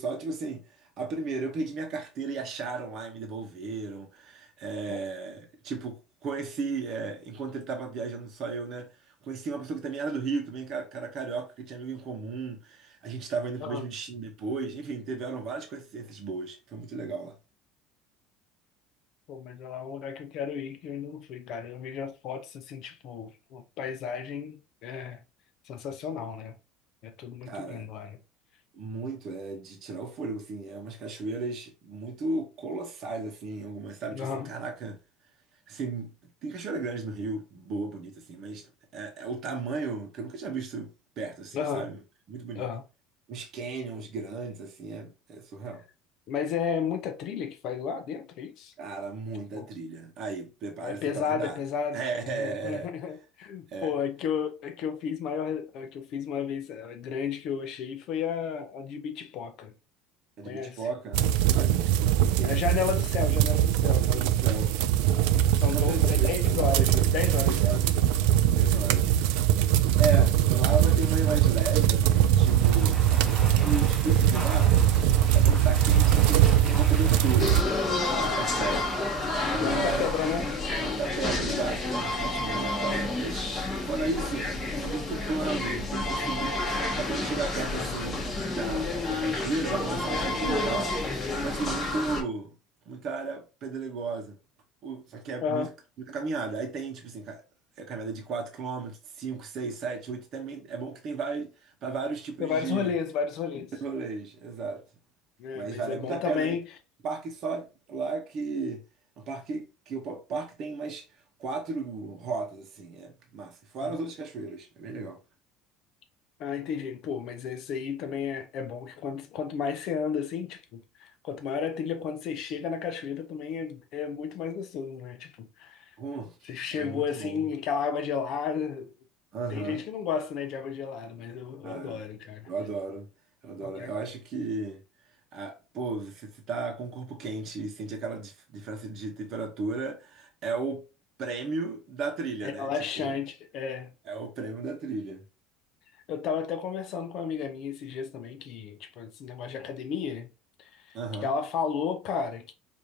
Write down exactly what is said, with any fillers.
Só, tipo assim, a primeira, eu perdi minha carteira e acharam lá e me devolveram. É, tipo, conheci, é, enquanto ele tava viajando só eu, né? Conheci uma pessoa que também era do Rio, também cara, cara carioca, que tinha amigo em comum. A gente tava indo pro mesmo Aham. destino depois. Enfim, tiveram várias coincidências boas. Foi muito legal lá. Pô, mas é lá um lugar que eu quero ir que eu ainda não fui, cara. Eu vejo as fotos, assim, tipo, a paisagem é sensacional, né? É tudo muito lindo Cara, lá, né? muito, é de tirar o fôlego, assim. É umas cachoeiras muito colossais, assim, algumas, sabe? Tipo assim, Aham. caraca. Assim, tem cachoeira grande no Rio, boa, bonita, assim, mas é, é o tamanho que eu nunca tinha visto perto, assim, Aham. sabe? Muito bonito. Aham. Uns canyons grandes, assim, é, é surreal. Mas é muita trilha que faz lá dentro, é isso? Cara, muita Tipo, trilha. Aí, é prepare-se pra pesado, é andar. pesado. É, é, Pô, é. é que eu, é que eu fiz maior, é que eu fiz uma vez, a grande que eu achei foi a, a de Bitipoca. É de Conhece? Bitipoca? A Janela do Céu, Janela do Céu. Janela do céu. São Nunca doze, é fui. dez horas, dez horas de viagem. dez horas. É, lá vai ter uma mais leve, tipo, os picos lá, é quando tá quente, assim, tem uma cobertura, uma café. Não tá quebrando. Tá perto de baixo, né? Fora isso, os picos planos, assim, acabou de chegar perto, assim, da cachoeira, dá pra falar que legal, mas tem muito, muita área pedregosa. O- Só que é Ah, muito, muita caminhada. Aí tem, tipo assim, ca- é caminhada de quatro quilômetros, cinco, seis, sete, oito. Também é bom que tem vários, para vários tem tipos vários de rolês, vários rolês. rolês, exato. É, Mas mas vale é muito bom a pena. também. Um parque só lá que. Um parque que o pa- parque tem mais quatro rotas, assim. É massa. Fora as outras cachoeiras. É bem legal. Ah, entendi. Pô, mas esse aí também é, é bom que quanto, quanto mais você anda assim, tipo, quanto maior a trilha, quando você chega na cachoeira também é, é muito mais gostoso, né? Tipo, Hum, você é chegou muito bom. assim, aquela água gelada. Tem gente Aham. que não gosta, né, de água gelada, mas eu, eu Ah, adoro, cara. eu adoro. Eu adoro. Eu acho que. Ah, pô, você, você tá com o corpo quente e sente aquela dif- diferença de temperatura, é o prêmio da trilha, É né? Tipo, relaxante. É. é o prêmio da trilha. Eu tava até conversando com uma amiga minha esses dias também, que, tipo, esse negócio de academia, que Aham. ela falou, cara,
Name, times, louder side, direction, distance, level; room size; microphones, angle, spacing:
voice 1, 0.0-17.3 27.5-27.9 28.7-35.0 35.7-36.1 36.4-42.0 42.3-42.7 43.3-45.8 48.8-51.6 51.9-52.9 53.7-53.9 60.4-62.6 64.0-64.8 65.7-66.3 66.8-66.9 67.4-67.8 68.5-69.1 70.0-73.0 73.3-74.7 75.3-78.8 79.5-80.1 80.8-83.5 83.8-84.5 84.8-92.5 92.9-94.4 94.8-95.7 96.1-97.4 97.8-102.9 103.8-104.8 105.5-106.6 107.0-108.8 109.2-111.1 111.4-115.2 126.0-126.4 126.7-127.5 129.3-129.8 131.6-132.1 132.5-133.1 133.4-134.8 135.3-140.8 141.2-143.1 144.1-145.2 150.9-151.3, right 4 dB, 40° right, 0.8 m, -35 dB
voice 2, 19.3-25.2 25.7-26.5 27.0-28.2 34.1-34.5 41.5-41.9 42.5-42.8 46.3-48.7 49.5-49.7 50.8-59.7 60.4-60.8 62.4-64.1 65.6-67.8 68.6-69.0 78.1-78.9 79.6-80.5 87.8-88.0 90.2-90.4 95.4-95.7 102.4-103.7 105.4-106.6 116.4-125.8 126.4-128.9 129.5-132.5 133.6-133.9 142.4-143.9 146.1-150.3 150.9-151.0 151.2-152.5, left 6 dB, 50° left, 0.5 m, -33 dB
sound 1, 61.1-77.6, right 11 dB, 75° right, 0.3 m, -22 dB
Domestic sounds home sounds, 72.1-79.0, equal, ahead, 0.7 m, -42 dB
sound 2, 77.4-92.2, left 2 dB, 15° left, 1.0 m, -30 dB
4.8 x 2.6 x 2.8 m
cardioid pair, 165°, 0 cm